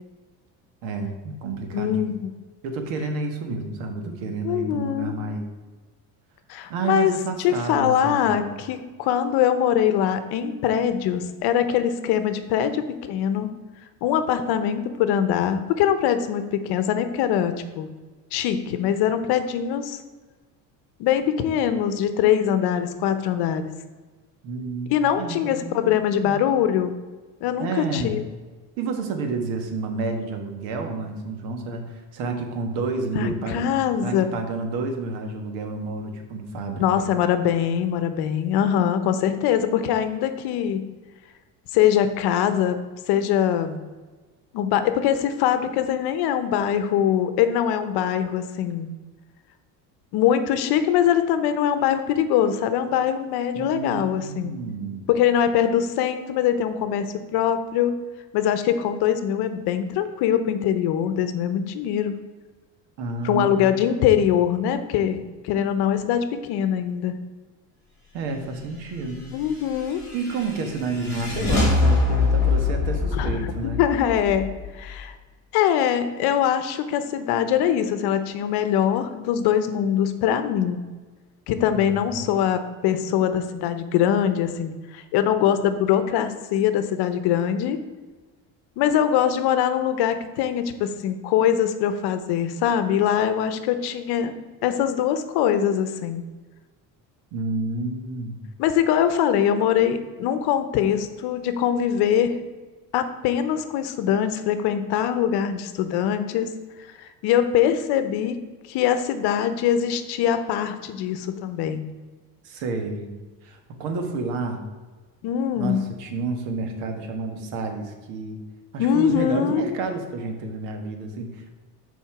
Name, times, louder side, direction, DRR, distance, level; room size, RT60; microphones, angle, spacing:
voice 1, 0.8-2.0 2.6-5.5 6.7-8.5 24.4-26.4 27.6-28.2 28.8-33.7 34.0-37.0 53.5-55.1 63.0-63.8 68.1-69.3 70.1-73.8 81.7-82.3 97.3-98.4 112.4-113.2 113.4-114.6 115.6-118.4 118.7-121.5, right 3 dB, 80° right, 5 dB, 1.5 m, -30 dB
voice 2, 1.7-2.3 4.4-5.1 6.5-7.1 7.4-13.5 14.0-17.9 18.3-20.0 21.0-23.7 24.9-26.9 27.4-28.2 33.1-34.3 36.8-40.8 41.7-42.8 43.1-43.8 44.5-48.9 50.1-54.5 55.1-58.0 58.3-62.2 63.2-67.1 69.3-70.0 73.1-74.5 74.7-75.1 75.5-80.8 81.5-87.8 88.8-94.4 94.6-96.2 98.6-102.3 102.9-106.5 107.0-108.4 108.7-111.8 115.2-115.9 118.8-119.8, left 9 dB, 60° left, 10 dB, 0.8 m, -23 dB
sound 1, 69.4-75.0, left 3 dB, 10° left, 2.5 m, -24 dB
7.2 x 4.4 x 5.9 m, 1.3 s
cardioid pair, 150°, 43 cm